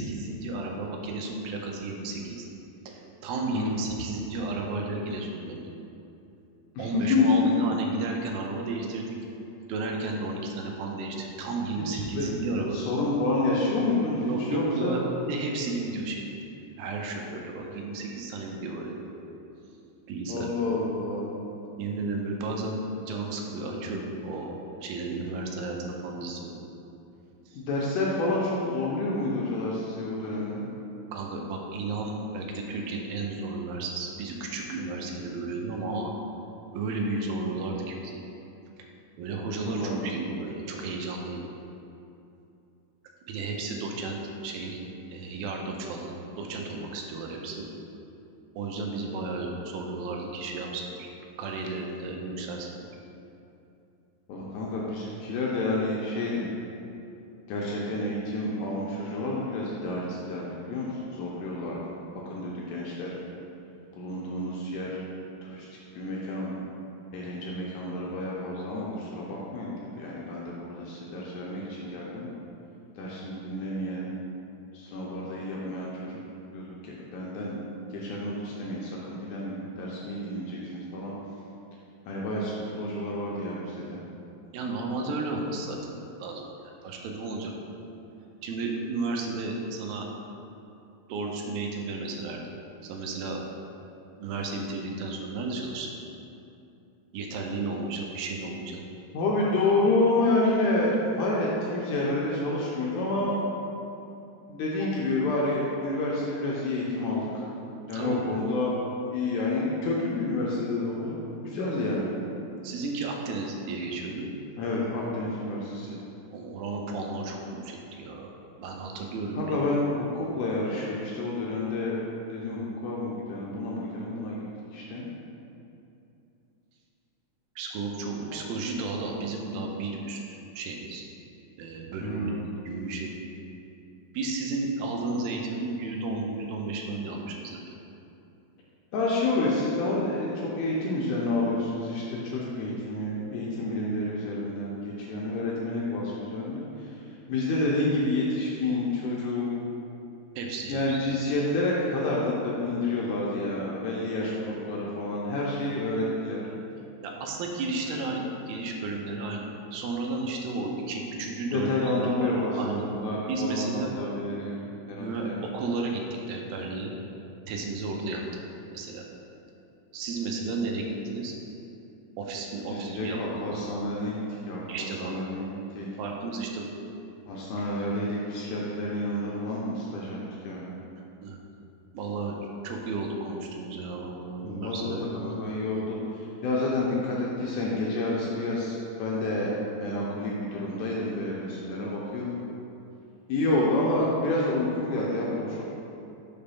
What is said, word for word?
sekizinci araba makinesinin plakası yirmi sekiz. Tam yirmi sekizinci arabayla Giresun'a döndüm. on beş on altı tane giderken araba değiştirdik. Dönerken de on iki tane falan değiştirdik. Tam yirmi sekizinci araba. Sorun falan yaşıyor muydun? Yok yoksa de hepsini video çektik. Her şoförle bak yirmi sekiz tane video var. Bilgisayar. Yemin ederim böyle bazen canım sıkılıyor, açıyorum o şeyleri, üniversite hayatını falan izliyorum. Dersler falan çok zorluyor muydu hocalar size bu dönemde? Kanka bak inan belki de Türkiye'nin en zor üniversitesi. Bizi küçük üniversiteler öğreniyor ama öyle bir zorluyorlardı ki bizi. Böyle hocalar çok iyi, böyle çok heyecanlıydı. Bir de hepsi doçent, şey, e, yardımcı falan, doçent olmak istiyorlar hepsi. O yüzden bizi bayağı zorluyorlardı ki şey yapsınlar, kariyerlerinde yükselsinler. Valla kanka bizimkiler de yani şeydi, gerçekten eğitim almış hocalar biraz idealistlerdi biliyor musun? Zorluyorlardı. Bakın dedi gençler, bulunduğunuz yer turistik bir mekan, eğlence mekanları baya fazla ama kusura bakmayın dedi. Yani ben de burada size ders vermek için geldim. Dersimi dinlemeyen, sınavlarda iyi yapmayan çocuk e, ge- benden geçer not istemeyin, sakın dilenmeyin. Dersimi iyi dinleyeceksiniz falan. Hani bayağı sıkıntılı hocalar vardı ya bizde de. Ya normalde öyle olması zaten lazım yani. Başka ne olacak? Şimdi üniversitede sana doğru düzgün eğitim vermeselerdi. Sen mesela üniversiteyi bitirdikten sonra nerede çalışacaksın? Yeterliğin olmayacak, bir şeyin olmayacak. Abi doğru ama yani yine hayal ettiğimiz yerlerde çalışmıyoruz ama dediğin gibi bari üniversitede biraz iyi eğitim aldık. Yani o Tabii. konuda iyi yani köklü bir üniversitede de okuduk. Güzeldi yani. Sizinki Akdeniz diye geçiyor değil mi? Evet, Akdeniz Üniversitesi. O- Oranın puanları çok yüksekti ya. Ben hatırlıyorum Kanka benim. ben hukukla yarışıyordum işte o dönemde dedim hukuka mı gidelim buna mı gidelim buna gittik işte. Psikolog çok, psikoloji daha da bizim daha bir üst şeyimiz, e, bölümümüz Hmm. gibi bir şey. Biz sizin aldığınız eğitimin yüzde on, yüzde on beşini önce almışızdır ya. Daha şey oluyor siz daha e, çok eğitim üzerine alıyorsunuz işte çocuk eğitimi, eğitim bilimleri üzerinden geçiyor. Yani öğretmenlik vasfı üzerinde. Bizde dediğin gibi yetişkin, çocuk Hepsi, yani hepsi. cinsiyetlere kadar da da indiriyorlardı ya. Belli yaş grupları falan her şeyi öğrettiler. Ya aslında girişler aynı, giriş bölümleri aynı. Sonradan işte o iki, üçüncü dönemden sonra Detaylandırılıyorlar aynı. sanırım. Daha Biz mesela konulanmaz hale geliyor ünü- herhalde. okullara gittik rehberliğe. Tezimizi orada yaptık mesela. Siz mesela nereye gittiniz? Ofis mi, Biz ofis mi direkt ha- yaptınız? hastanelerine gittik ya. İşte bak, Hastanelerine gittik. farkımız işte bu. Hastanelerdeydik. Psikiyatrilerin yanında falan staj yaptık yani. Hı. Vallahi çok iyi oldu konuştuğumuz ya vallahi. Vallahi Üniversite kanka iyi oldu. Ya zaten dikkat ettiysen gece yarısı biraz ben de melankolik bir durumdaydım. Böyle resimlere bakıyordum. İyi oldu ama biraz da uykum geldi ya. Böyle çok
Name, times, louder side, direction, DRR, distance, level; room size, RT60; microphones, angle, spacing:
voice 1, 0.0-2.5 2.9-5.6 6.8-9.2 9.7-12.8 14.2-16.4 16.8-19.0 20.1-20.5 21.8-24.5 24.8-26.6 27.5-27.6 31.1-36.1 36.7-38.2 39.2-41.4 43.3-44.8 45.1-47.6 48.6-51.1 51.4-52.9 84.5-87.5 88.4-90.1 91.1-92.4 92.8-93.4 94.2-95.9 97.1-98.8 107.9-108.5 112.6-114.3 114.9-115.0 116.3-118.3 118.6-119.6 127.6-130.2 130.6-131.1 131.6-132.4 132.7-133.1 134.1-137.7 150.4-151.0 157.0-163.9 165.0-166.0 166.3-166.9 167.5-168.2 168.7-169.0 169.9-171.4 172.2-173.6 174.7-175.1 176.0-176.8 181.2-181.4 181.9-182.4 182.6-185.4, right 3 dB, 85° right, 1 dB, 2.4 m, -33 dB
voice 2, 6.8-7.3 11.9-12.3 12.7-15.1 20.3-21.4 23.7-23.8 27.5-30.7 39.7-40.2 54.3-56.5 57.5-61.8 62.3-63.2 64.0-65.0 65.4-65.7 66.0-66.5 67.1-72.3 73.0-74.1 74.7-76.2 76.5-77.6 77.9-81.2 82.1-84.0 99.1-103.4 104.5-107.5 107.9-108.7 109.1-111.2 111.4-112.1 114.6-115.9 119.4-122.0 122.3-124.4 124.7-125.1 128.2-128.4 132.0-132.4 138.9-146.9 147.3-149.5 150.7-156.4 157.9-158.0 161.5-165.4 172.7-174.2 174.5-175.9 177.3-180.7 184.4-185.0 185.2-189.5 189.8-192.4 193.3-195.6, left 2 dB, 80° left, -5 dB, 1.8 m, -29 dB
5.8 x 3.5 x 5.5 m, 2.7 s
omnidirectional pair, 4.2 m